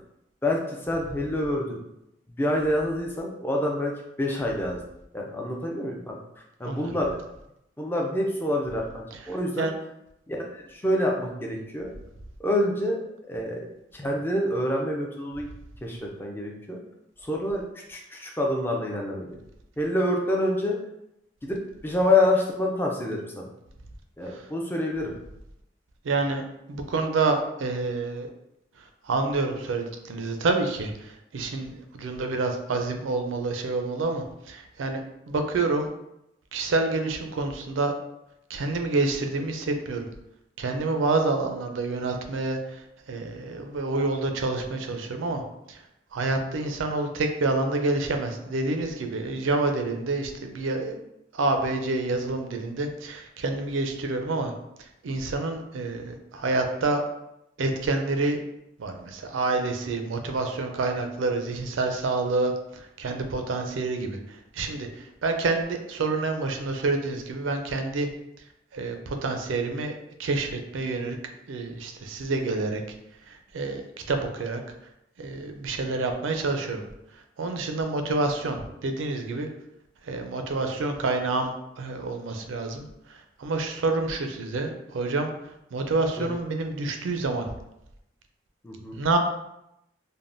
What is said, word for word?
Belki sen Hello World'ü bir ayda yazdıysan o adam belki beş ayda yazdı. Yani anlatabiliyor muyum ben? Yani bunlar bunlar hepsi olabilir arkadaşlar. O yüzden Yani yani şöyle yapmak gerekiyor. Önce e, kendinin öğrenme metodunu keşfetmen gerekiyor. Sonra da küçük küçük adımlarla ilerlemek gerekiyor. Hello World'den önce gidip bir Java'yı araştırmanı tavsiye ederim sana. Yani bunu söyleyebilirim. yani bu konuda eee, anlıyorum söylediklerinizi. Tabii ki işin ucunda biraz azim olmalı, şey olmalı ama yani bakıyorum kişisel gelişim konusunda kendimi geliştirdiğimi hissetmiyorum. Kendimi bazı alanlarda yöneltmeye eee, ve o yolda çalışmaya çalışıyorum ama hayatta insanoğlu tek bir alanda gelişemez. Dediğiniz gibi Java dilinde işte bir A, B, C yazılım dilinde kendimi geliştiriyorum ama insanın e, hayatta etkenleri var. Mesela ailesi, motivasyon kaynakları, zihinsel sağlığı, kendi potansiyeli gibi. Şimdi ben kendi sorunun en başında söylediğiniz gibi ben kendi e, potansiyelimi keşfetmeye yönelik e, işte size gelerek, e, kitap okuyarak e, bir şeyler yapmaya çalışıyorum. Onun dışında motivasyon dediğiniz gibi e, motivasyon kaynağım e, olması lazım. Ama şu sorum şu size hocam, motivasyonum Buyurun. benim düştüğü zaman Hı hı. ne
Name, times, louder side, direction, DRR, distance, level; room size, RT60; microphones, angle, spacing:
voice 1, 0.4-1.8 2.3-4.8 5.1-6.2 6.6-7.2 7.8-9.7 10.3-11.9 12.4-13.0 13.3-13.7 13.9-15.5 15.8-16.8 17.2-19.4 19.8-20.8 21.4-23.5 24.2-25.1 86.2-86.3 88.6-89.0, left 1 dB, 10° left, -1 dB, 0.3 m, -27 dB
voice 2, 26.0-28.3 28.8-35.0 35.3-35.9 36.5-37.9 38.5-40.1 40.6-45.4 45.7-45.8 46.1-51.0 51.3-54.5 55.0-57.0 57.6-58.4 58.8-68.1 68.7-69.9 70.2-71.2 71.5-72.8 73.3-74.6 75.2-76.8 77.4-79.5 80.0-85.3 85.7-87.5 88.9-89.2, right 3 dB, 75° right, 5 dB, 0.4 m, -28 dB
3.3 x 2.1 x 2.5 m, 0.84 s
head